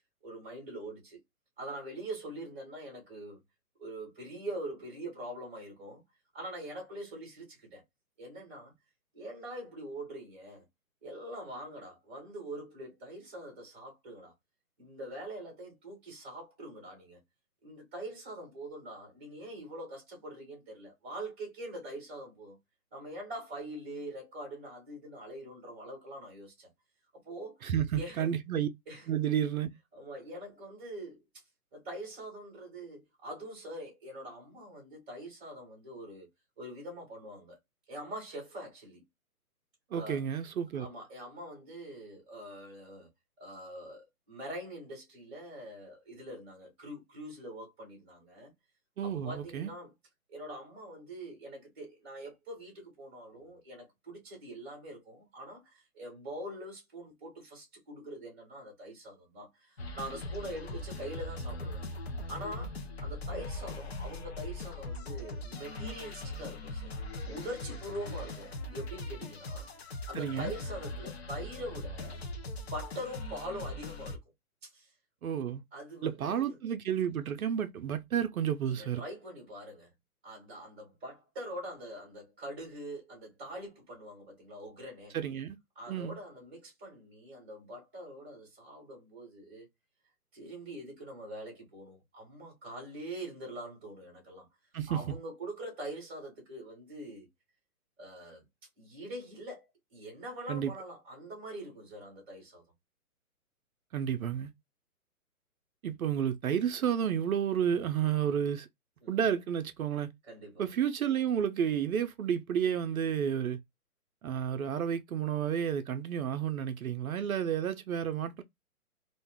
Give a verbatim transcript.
ஒரு மைண்ட்ல ஓடுச்சு. அத நான் வெளிய சொல்லியிருந்தேன்னா, எனக்கு ஒரு பெரிய ஒரு பெரிய ப்ராப்ளம் ஆயிருக்கும். ஆனா நான் எனக்குள்ளேயே சொல்லி சிரிச்சுக்கிட்டேன். என்னன்னா, "ஏன்டா இப்படி ஓடுறீங்க? எல்லாம் வாங்கடா. வந்து ஒரு பிளேட் தயிர் சாதத்த சாப்பிட்டுருங்கடா. இந்த வேலை எல்லாத்தையும் தூக்கி சாப்பிட்டுருங்கடா நீங்க. இந்த தயிர் சாதம் போதும்டா. நீங்க ஏன் இவ்வளோ கஷ்டப்படுறீங்கன்னு தெரியல. வாழ்க்கைக்கே இந்த தயிர் சாதம் போதும். நம்ம ஏன்டா ஃபைலு, ரெக்கார்டுன்னு அது இதுன்னு அலையிறோன்ற அளவுக்கெல்லாம் நான் யோசிச்சேன்." அப்போ எ கண்டிப்பா. திடீர்னு. ஆமா. எனக்கு வந்து இந்த தயிர் சாதம்ன்றது அதுவும் சார் என்னோட அம்மா வந்து தயிர் சாதம் வந்து ஒரு ஒரு விதமா பண்ணுவாங்க. என் அம்மா செஃப் ஆக்சுவலி. அ ஓகேங்க. சூப்பர். ஆமா. என் அம்மா வந்து அ அ மெரைன் இண்டஸ்ட்ரில இதுல இருந்தாங்க. க்ரூ க்ரூஸ்ல வொர்க் பண்ணியிருந்தாங்க. ஓ! அப்ப ஓகே. பார்த்தீங்கன்னா, என்னோட அம்மா வந்து எனக்கு தெ நான் எப்ப வீட்டுக்கு போனாலும் எனக்கு புடிச்சது எல்லாமே இருக்கும். ஆனா, என் பவுல்ல ஸ்பூன் போட்டு ஃபர்ஸ்ட்டு குடுக்குறது என்னன்னா, அந்த தயிர் சாதம் தான். நான் அந்த ஸ்பூன எடுத்து வச்சு கையில தான் சாப்பிடுவேன். ஆனா, அந்த தயிர் சாதம் அவங்க தயிர் சாதம் வந்து மெட்டீரியலிஸ்டிக்கா இருக்கும் சார். உணர்ச்சி பூர்வமா இருக்கும். எப்படின்னு கேட்டீங்கன்னா, அந்த சரிங்க. தயிர் சாதத்துல தயிர விட பட்டரும், பாலும் அதிகமா இருக்கும். ஓ! அது இல்ல வந்து பால் ஊத்துறது கேள்விப்பட்டுருக்கேன். பட் பட்டர் கொஞ்சம் நீங்க புதுசா ட்ரை இருக்கு. பண்ணி பாருங்க. அந்த அந்த பட்டரோட அந்த அந்த கடுகு, அந்த தாளிப்பு பண்ணுவாங்க பார்த்தீங்களா? ஒக்ரனே. சரிங்க. ம். அதோட அந்த மிக்ஸ் பண்ணி, அந்த பட்டரோட அத சாப்பிடும்போது, திரும்பி எதுக்கு நம்ம வேலைக்கு போணும்? அம்மா கால்லயே இருந்துரலான்னு தோணும் எனக்கெல்லாம். அவங்க குடுக்குற தயிர் சாதத்துக்கு வந்து அ ஈடே இல்ல. என்ன வேணாலும் கண்டிப்பா, பண்ணலாம். அந்த மாரி இருக்கும் சார் அந்த தயிர் சாதம். கண்டிப்பாங்க. இப்போ உங்களுக்கு தயிர் சாதம் இவ்ளோ ஒரு அ ஒரு ம். ஃபுட்டா இருக்குன்னு வச்சுக்கோங்களேன். கண்டிப்பா. இப்ப ஃபியூச்சர்லயும் உங்களுக்கு இதே ஃபுட் இப்படியே வந்து ஒரு அ ஒரு அரை வைக்கும் உணவாவே அது கன்டின்யூ ஆகும்னு நெனைக்கிறீங்களா? இல்ல அது ஏதாச்சும் வேற மாற்றம்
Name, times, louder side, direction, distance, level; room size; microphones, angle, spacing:
voice 1, 0.2-1.2 1.6-3.4 3.8-6.0 6.3-7.8 8.2-8.7 9.1-10.7 11.0-14.3 14.8-17.2 17.6-22.6 22.9-26.7 27.1-27.6 27.9-28.3 28.9-29.1 29.9-31.2 31.7-36.3 36.6-37.6 37.9-39.0 39.9-40.2 40.8-43.1 43.4-48.5 49.0-49.9 50.3-61.8 62.3-66.9 67.2-69.7 70.1-72.2 72.6-74.2 74.6-74.9 75.7-76.6 78.7-79.9 80.2-85.2 85.7-89.7 90.3-94.5 94.9-97.3 98.0-98.4 98.8-99.6 99.9-102.6 109.0-109.2 110.3-110.7, right 1 dB, 10° right, 0.8 m, -44 dB
voice 2, 27.6-28.7 29.1-29.7 39.9-40.9 49.0-49.7 70.2-70.5 75.2-75.6 76.0-79.0 85.1-85.6 85.9-86.2 94.7-95.2 100.5-100.7 103.9-104.5 105.8-108.7 109.1-110.1 110.6-113.6 114.2-118.4, right 9 dB, 70° right, 0.5 m, -31 dB
sound 1, 59.8-74.2, left 2 dB, 45° left, 0.6 m, -40 dB
2.5 x 2.2 x 3.3 m
hypercardioid pair, 170°, 45 cm